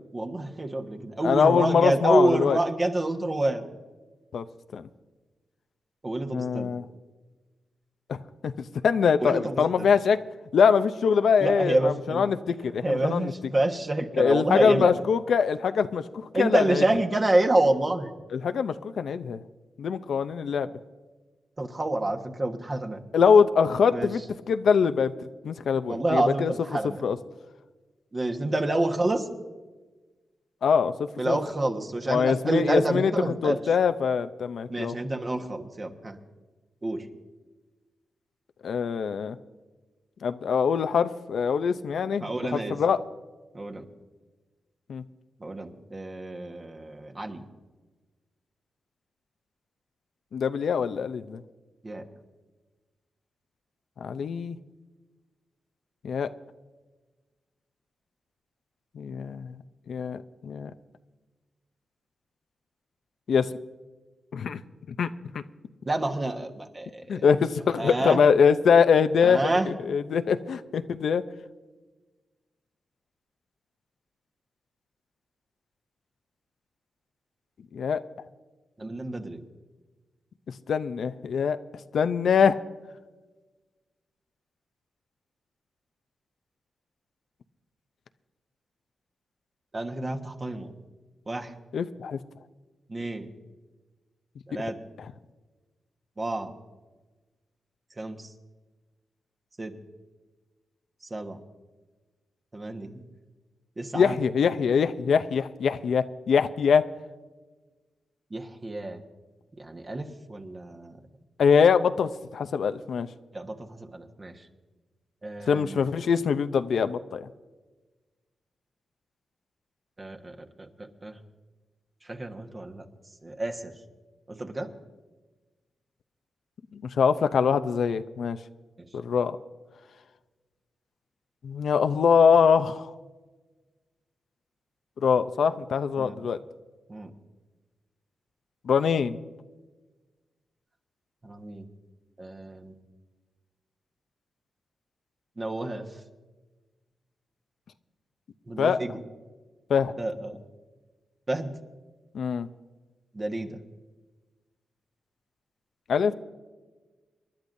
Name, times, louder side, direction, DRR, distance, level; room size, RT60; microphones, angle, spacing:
voice 1, 0.1-3.6 6.0-6.7 9.2-9.8 11.4-12.2 12.8-14.9 16.3-18.1 21.6-23.0 23.9-24.1 25.9-27.0 28.1-29.2 31.2-33.6 34.7-36.1 36.8-37.0 42.2-42.8 43.5-43.8 45.4-47.4 51.8-52.0 65.8-67.2 67.8-68.2 69.2-69.7 78.8-79.4 89.7-90.7 91.3-91.5 92.9-93.3 94.5-94.7 96.2-96.5 98.0-98.3 99.6-99.7 101.1-101.4 102.5-103.0 103.8-104.2 108.3-109.0 109.6-110.9 113.3-113.6 113.9-114.3 115.2-115.8 120.0-120.3 121.0-121.1 122.1-122.8 123.2-123.7 124.3-124.7 136.0-136.1 136.9-137.1 141.2-141.6 142.2-142.7 145.4-145.8 148.5-149.0 150.0-150.4 151.3-151.5 153.1-153.6, right 2 dB, 30° right, 3 dB, 1.3 m, -28 dB
voice 2, 1.2-2.6 4.3-4.4 4.7-4.9 6.3-6.8 8.1-8.2 8.4-8.5 8.8-10.2 10.5-13.3 14.2-16.8 18.3-19.4 19.8-20.7 23.1-26.5 27.0-27.2 30.6-31.4 32.1-35.0 38.6-39.4 40.2-43.0 44.9-45.0 50.3-51.4 54.0-54.6 56.0-56.3 59.0-59.5 59.9-60.7 63.3-63.5 64.3-64.6 65.0-65.1 65.3-65.4 67.1-69.4 69.7-71.2 77.7-78.0 80.7-81.6 81.9-82.6 91.7-92.2 94.6-94.7 95.0-95.1 103.9-106.9 111.4-113.1 115.5-117.3 126.7-128.4 128.9-129.4 131.4-132.9 135.0-136.4 138.7-139.2 148.6-148.8 149.7-149.9 152.1-152.5 155.9-156.1, left 6 dB, 75° left, 10 dB, 0.5 m, -23 dB
28.0 x 11.5 x 2.7 m, 1.3 s
cardioid pair, 100°, 0 cm